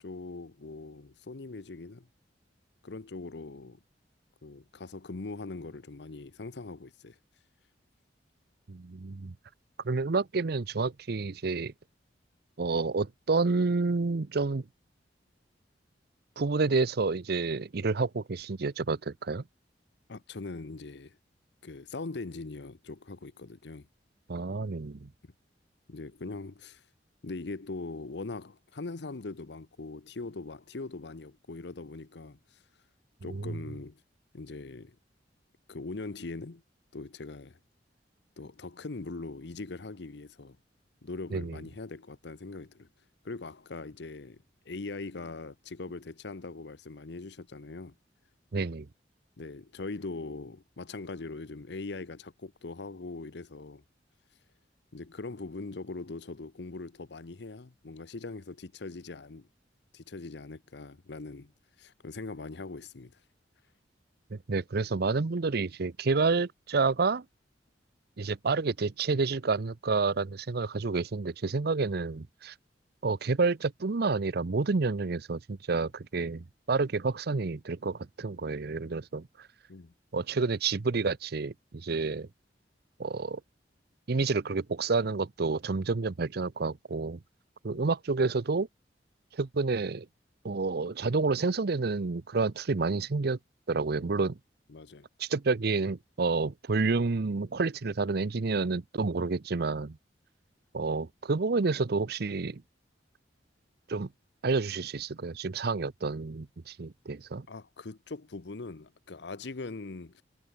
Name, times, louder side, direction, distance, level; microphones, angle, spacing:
voice 1, 0.0-2.1 2.8-3.8 4.4-7.2 20.1-21.2 21.6-23.9 25.2-25.3 25.9-26.8 27.2-32.6 33.2-34.0 34.3-35.0 35.7-36.6 36.9-37.6 38.4-40.6 41.0-42.9 43.2-47.9 49.4-53.8 54.9-59.5 59.9-63.2 79.7-79.9 87.7-87.8 94.0-94.1 94.7-95.1 107.5-110.2, left 3 dB, 70° left, 0.8 m, -41 dB
voice 2, 8.7-9.3 9.8-11.7 12.6-14.6 16.4-19.4 24.3-25.1 33.2-33.6 41.3-41.6 48.5-48.9 64.3-67.2 68.2-72.5 73.0-79.5 80.1-82.3 83.0-83.4 84.1-87.2 87.6-88.7 89.3-90.1 90.4-93.4 93.7-94.4 95.2-100.0 100.7-102.6 103.9-104.1 104.4-107.5, right 4 dB, 60° right, 0.7 m, -29 dB
head